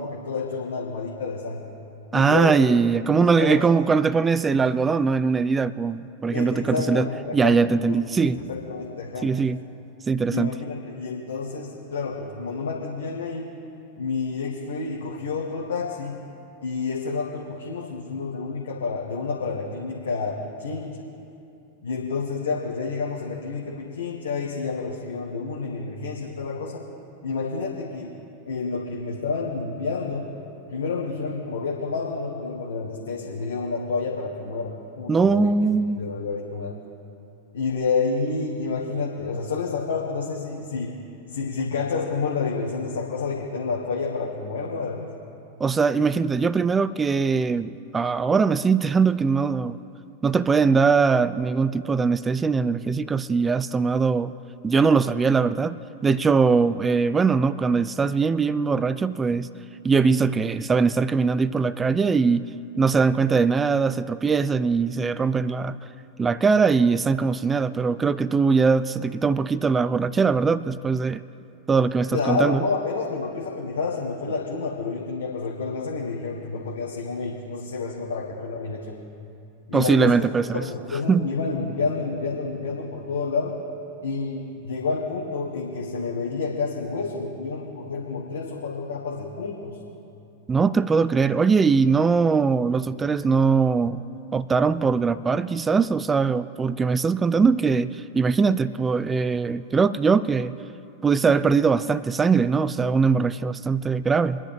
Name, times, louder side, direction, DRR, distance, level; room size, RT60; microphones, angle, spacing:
voice 1, 0.0-1.7 2.1-2.6 3.1-3.6 6.3-7.6 7.9-9.3 10.3-13.5 14.0-16.2 16.6-21.0 21.8-26.8 27.2-28.1 28.4-30.3 30.7-35.6 36.0-36.8 37.5-41.0 41.3-45.1 72.1-79.0 79.7-80.2 80.5-83.6 84.0-89.8, left 4 dB, 65° left, -3 dB, 1.6 m, -29 dB
voice 2, 2.1-7.1 7.3-8.4 9.2-9.6 10.1-10.5 35.1-36.0 45.6-49.8 50.2-54.3 54.6-59.5 59.8-62.5 62.8-65.8 66.2-71.2 71.7-72.6 79.7-80.6 81.1-81.3 90.5-94.0 94.3-100.5 101.0-104.4, right 5 dB, 15° right, 16 dB, 0.4 m, -21 dB
25.5 x 10.5 x 3.5 m, 2.6 s
figure-of-eight pair, 90°, 0 cm